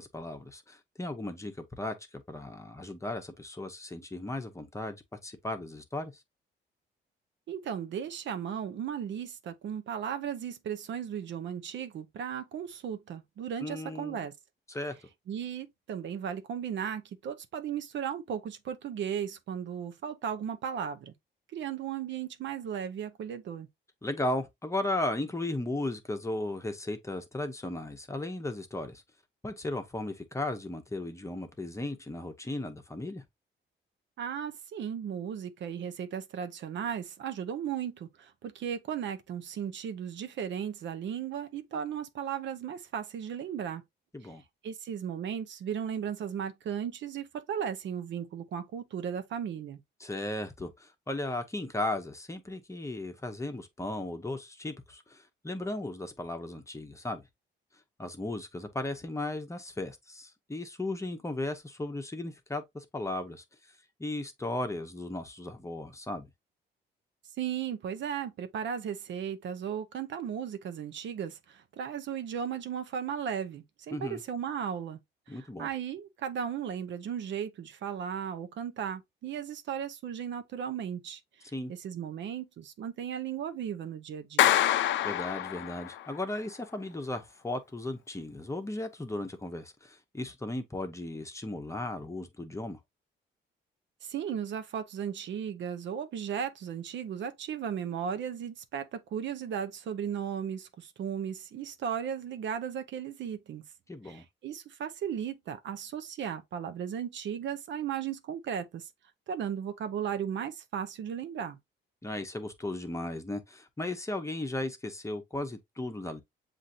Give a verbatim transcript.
as palavras. Tem alguma dica prática para ajudar essa pessoa a se sentir mais à vontade de participar das histórias? Então, deixe à mão uma lista com palavras e expressões do idioma antigo para consulta durante essa Hum, conversa. certo. E também vale combinar que todos podem misturar um pouco de português quando faltar alguma palavra, criando um ambiente mais leve e acolhedor. Legal. Agora, incluir músicas ou receitas tradicionais, além das histórias, pode ser uma forma eficaz de manter o idioma presente na rotina da família? Ah, sim, música e receitas tradicionais ajudam muito, porque conectam sentidos diferentes à língua e tornam as palavras mais fáceis de lembrar. Que bom. Esses momentos viram lembranças marcantes e fortalecem o vínculo com a cultura da família. Certo. Olha, aqui em casa, sempre que fazemos pão ou doces típicos, lembramos das palavras antigas, sabe? As músicas aparecem mais nas festas e surgem em conversas sobre o significado das palavras e histórias dos nossos avós, sabe? Sim, pois é, preparar as receitas ou cantar músicas antigas traz o idioma de uma forma leve, sem Uhum, parecer uma aula. muito bom. Aí, cada um lembra de um jeito de falar ou cantar, e as histórias surgem naturalmente. Sim, Esses momentos mantêm a língua viva no dia a dia. verdade, verdade. Agora, e se a família usar fotos antigas ou objetos durante a conversa? Isso também pode estimular o uso do idioma? Sim, usar fotos antigas ou objetos antigos ativa memórias e desperta curiosidade sobre nomes, costumes e histórias ligadas àqueles itens. Que bom. Isso facilita associar palavras antigas a imagens concretas, tornando o vocabulário mais fácil de lembrar. Ah, isso é gostoso demais, né? Mas e se alguém já esqueceu quase tudo da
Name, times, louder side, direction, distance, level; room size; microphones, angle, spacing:
voice 1, 0.0-6.1 13.6-14.3 14.7-15.0 24.0-29.0 29.4-33.2 44.1-44.4 50.0-57.3 58.0-63.7 64.0-66.3 73.9-74.2 75.3-75.7 81.5-81.7 85.0-92.8 103.9-104.2 112.0-116.2, left 2 dB, 15° left, 0.9 m, -36 dB
voice 2, 7.5-14.3 15.3-21.1 21.5-23.7 34.2-43.8 44.2-44.4 44.6-49.8 67.4-75.0 75.3-84.5 94.0-103.6 104.0-108.9 109.3-111.6, right 8 dB, 65° right, 0.7 m, -36 dB
Clapping, 84.4-86.0, left 12 dB, 70° left, 0.4 m, -26 dB
7.3 x 2.6 x 2.6 m
cardioid pair, 90°, 20 cm